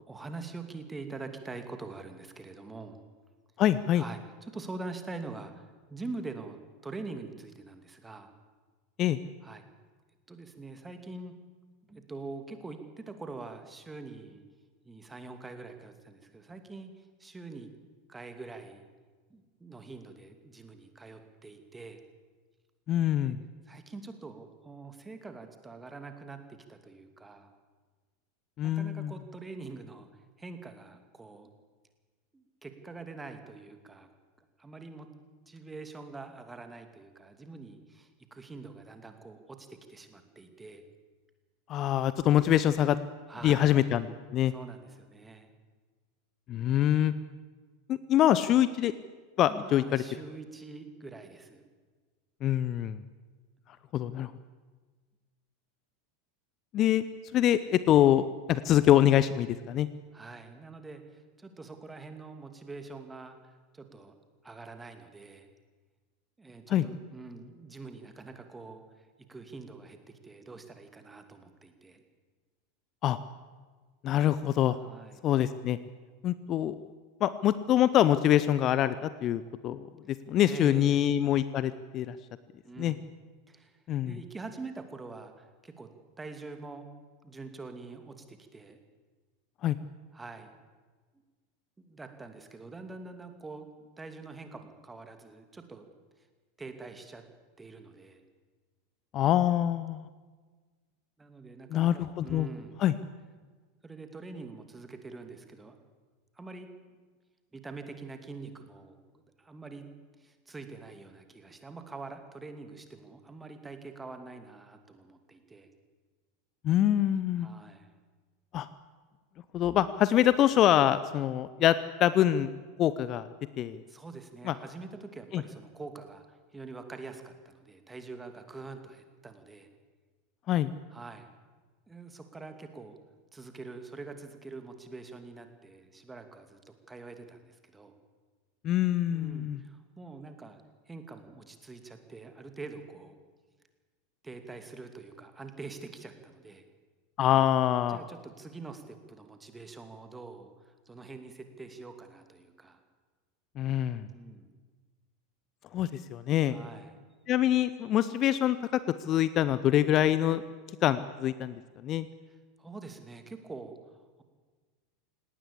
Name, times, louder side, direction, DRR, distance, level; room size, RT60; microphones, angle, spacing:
voice 1, 0.1-3.0 4.0-8.3 9.4-9.6 10.3-11.4 11.8-14.4 14.8-17.7 18.1-18.9 19.3-22.0 23.2-23.4 23.7-27.5 28.6-30.1 30.4-31.5 32.3-34.1 34.6-35.1 35.5-40.8 43.3-43.8 44.5-45.5 49.5-51.6 60.1-64.1 64.4-65.5 66.4-72.0 74.8-75.3 80.4-81.1 82.6-83.0 83.5-83.8 84.0-85.9 86.2-86.9 87.2-88.8 90.1-90.5 91.8-93.7 94.0-95.9 96.6-97.2 97.6-98.2 101.2-102.8 103.8-105.8 106.3-106.7 107.0-107.1 107.5-109.9 110.2-115.7 117.4-117.9 123.9-129.7 130.9-131.3 131.9-133.0 133.3-138.0 139.1-143.2 144.2-146.7 147.9-152.8 154.1-154.5 156.5-157.0 162.3-164.2, right 3 dB, 15° right, 7 dB, 2.5 m, -45 dB
voice 2, 3.6-4.0 9.0-9.2 22.9-23.4 28.6-29.1 41.7-43.0 43.4-44.5 46.5-47.1 47.9-48.9 49.4-50.0 52.4-53.0 53.9-54.3 56.7-57.0 57.3-59.9 66.7-66.8 73.0-73.2 74.0-74.8 75.2-75.8 76.2-76.9 77.2-82.2 82.8-82.9 83.9-84.2 89.6-89.8 99.1-100.1 101.7-102.5 102.8-102.9 116.6-117.5 118.5-118.7 119.5-122.5 122.8-123.3 123.6-123.8 124.5-124.6 125.3-125.4 130.5-130.7 138.6-139.6 147.2-148.0 153.6-154.1 155.7-156.6 157.3-158.8 159.1-160.4 160.8-161.6 161.8-162.1, left 11 dB, 35° left, 15 dB, 0.7 m, -25 dB
18.5 x 18.0 x 8.4 m, 1.4 s
figure-of-eight pair, 85°, 0 cm